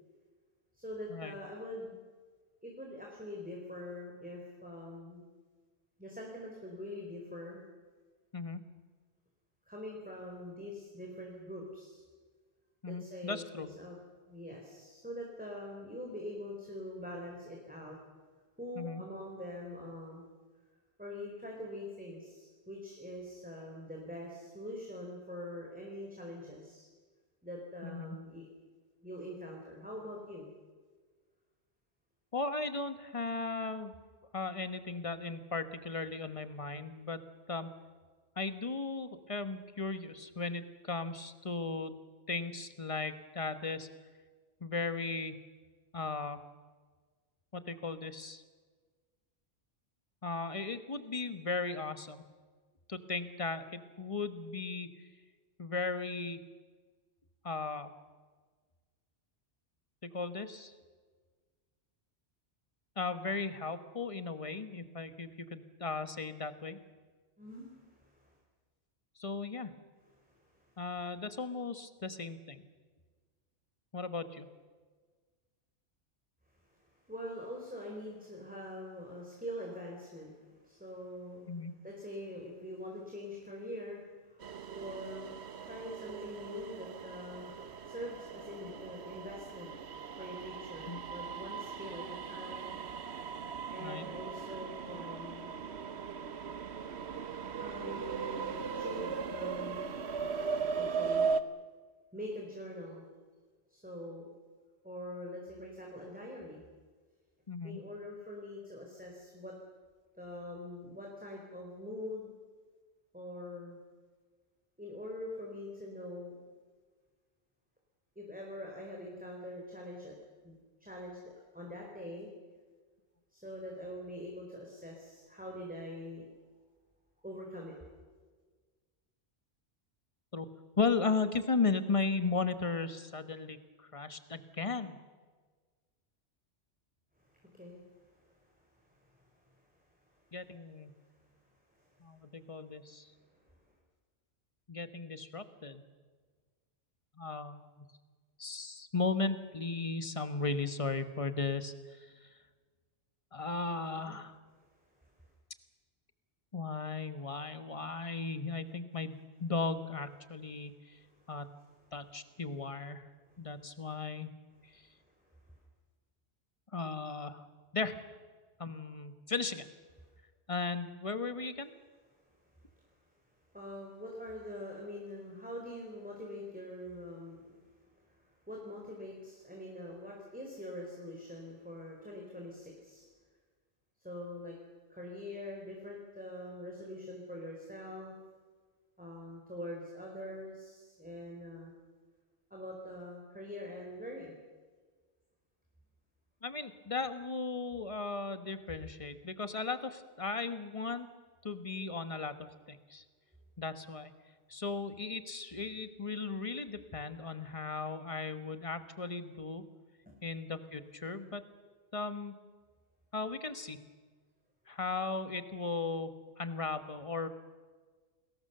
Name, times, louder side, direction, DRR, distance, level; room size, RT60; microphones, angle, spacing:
voice 1, 0.7-2.0 2.6-5.2 6.0-7.6 9.7-12.0 12.8-14.0 14.2-18.0 18.6-20.3 21.0-26.9 27.4-28.5 29.0-30.5 67.4-68.4 70.0-70.8 76.6-81.5 81.8-87.5 87.9-89.7 90.1-92.7 93.7-95.5 97.6-100.0 100.7-101.3 102.1-103.1 103.7-104.3 104.8-106.6 107.6-109.5 110.2-112.3 113.1-113.8 114.8-116.4 118.2-120.1 120.4-120.5 120.8-122.3 123.3-126.3 127.2-127.7 137.2-140.2 140.9-141.4 141.7-142.5 143.1-143.7 154.0-154.2 154.9-155.3 160.9-161.3 163.3-163.5 164.7-165.3 172.7-173.2 173.5-183.1 184.0-184.6 184.9-188.1 189.0-191.7 192.5-194.3, left 1 dB, 5° right, -1 dB, 4.0 m, -44 dB
voice 2, 12.8-13.7 18.8-19.0 27.8-28.2 32.3-33.9 34.3-37.2 37.5-37.7 38.4-41.9 42.3-43.9 44.6-45.4 45.9-46.4 47.5-48.4 50.2-52.2 52.9-54.9 55.6-56.4 57.4-57.9 60.0-60.7 63.0-66.8 69.2-69.7 70.8-72.6 73.9-74.5 81.5-81.7 90.9-91.0 93.8-94.0 107.5-107.8 130.3-130.5 130.8-135.0 140.3-141.0 142.0-143.1 144.7-145.8 147.2-147.9 148.4-152.3 153.3-154.3 156.5-161.0 161.3-161.5 161.9-163.1 163.4-164.3 166.7-167.4 167.7-168.0 168.6-169.7 170.5-171.7 196.4-201.1 201.4-203.0 203.6-204.1 204.5-209.6 210.2-211.4 211.9-212.4 213.1-213.8 214.7-217.3, left 4 dB, 30° left, 10 dB, 1.4 m, -36 dB
sound 1, 84.4-101.4, right 5 dB, 70° right, 1.3 m, -38 dB
29.5 x 21.0 x 6.8 m, 1.5 s
omnidirectional pair, 1.1 m